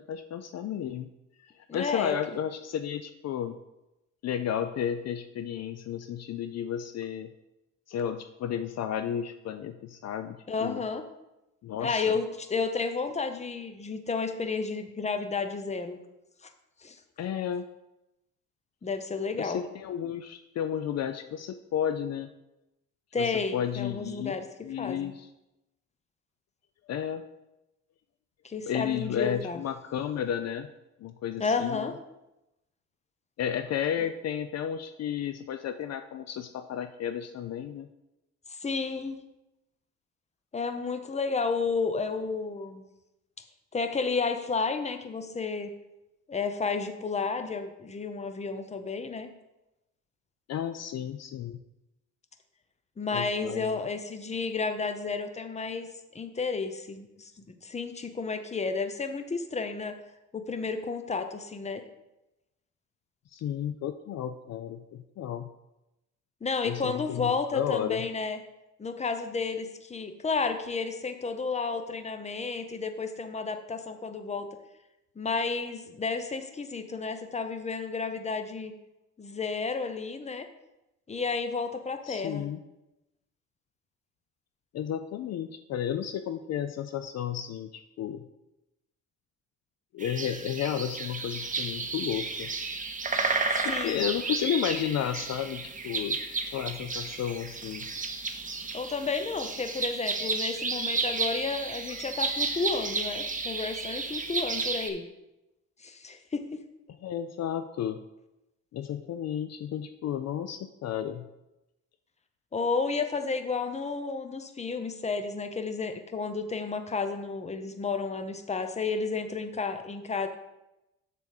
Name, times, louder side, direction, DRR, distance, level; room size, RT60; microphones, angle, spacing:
voice 1, 0.1-1.1 1.6-3.6 4.2-7.3 7.9-10.8 11.6-12.2 17.2-17.7 19.4-22.3 23.1-24.3 24.6-25.3 26.9-27.2 28.6-30.7 31.0-31.9 33.4-37.9 50.5-51.6 53.1-53.8 63.3-64.8 65.2-65.4 66.6-68.0 82.0-82.6 84.7-88.2 89.9-92.5 93.6-96.2 96.5-97.8 107.0-108.0 108.7-111.2, left 9 dB, 60° left, 10 dB, 0.5 m, -32 dB
voice 2, 1.7-2.2 10.5-11.0 11.8-16.0 16.4-16.5 16.8-17.0 18.8-19.6 23.1-24.5 24.8-25.1 28.4-29.6 31.4-32.0 34.0-34.1 38.5-39.2 40.5-42.8 43.7-45.7 46.3-49.3 53.0-55.9 56.1-60.0 60.3-61.8 66.4-68.4 68.8-74.5 75.2-78.7 79.2-80.5 81.1-82.4 93.6-94.1 98.7-105.0 105.8-106.6 112.5-120.3, left 4 dB, 20° left, 8 dB, 0.8 m, -32 dB
sound 1, 90.0-104.9, right 4 dB, 25° right, 1.0 m, -32 dB
6.9 x 4.2 x 6.5 m, 0.95 s
cardioid pair, 90°, 30 cm